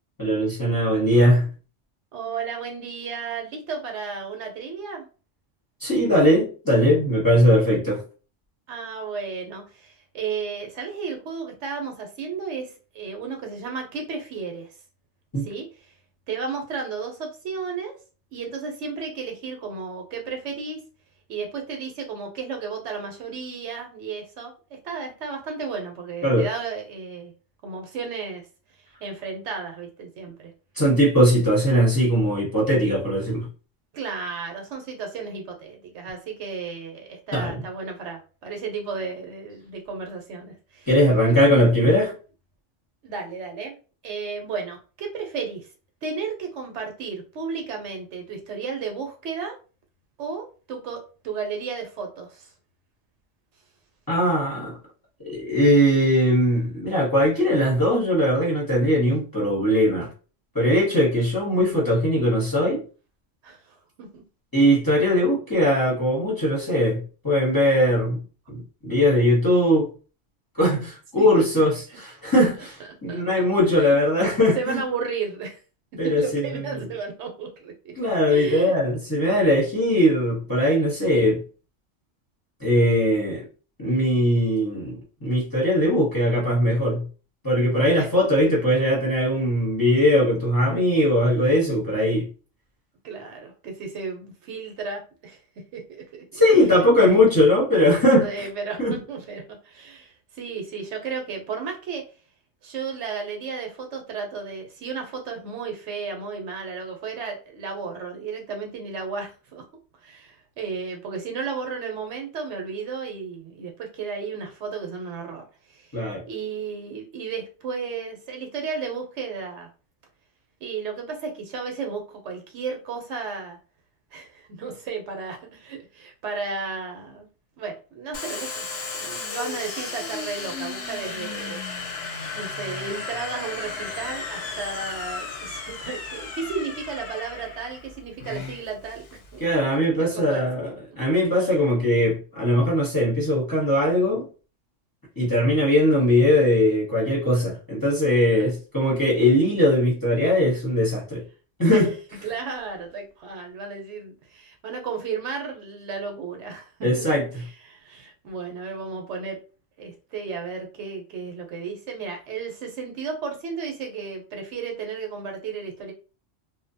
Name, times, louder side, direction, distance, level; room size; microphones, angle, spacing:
voice 1, 0.2-1.5 5.8-8.0 15.3-15.5 26.2-26.5 30.8-33.5 37.3-37.6 40.9-42.1 54.1-54.8 55.2-60.1 60.5-62.8 64.5-68.2 68.5-69.9 70.6-71.8 72.2-74.8 76.0-76.4 78.0-81.4 82.6-83.4 83.8-87.1 87.4-92.3 96.3-98.3 98.8-98.9 115.9-116.2 139.4-144.3 145.2-151.2 151.6-151.9 156.8-157.2, equal, 20° left, 0.7 m, -20 dB
voice 2, 2.1-5.1 8.7-14.7 15.4-16.0 16.3-18.0 18.3-20.8 21.3-27.3 27.6-30.5 33.9-40.9 43.0-43.8 44.0-45.7 46.0-49.6 50.2-52.5 57.3-57.4 63.4-64.2 71.2-71.4 71.9-72.0 72.8-74.0 74.5-75.6 76.2-77.9 78.3-78.7 88.0-88.1 88.4-88.5 93.0-95.4 95.7-97.3 98.2-102.0 102.6-109.6 110.0-116.0 116.3-119.7 120.6-123.6 124.1-127.3 127.6-128.6 129.0-132.0 132.3-139.1 139.3-139.5 139.8-140.5 141.3-141.6 147.3-147.4 151.7-151.8 152.2-157.1 157.3-159.4 159.8-165.9, right 5 dB, 70° right, 0.9 m, -33 dB
Domestic sounds home sounds, 128.1-139.5, left 4 dB, 65° left, 0.8 m, -34 dB
2.6 x 2.1 x 2.6 m
omnidirectional pair, 1.3 m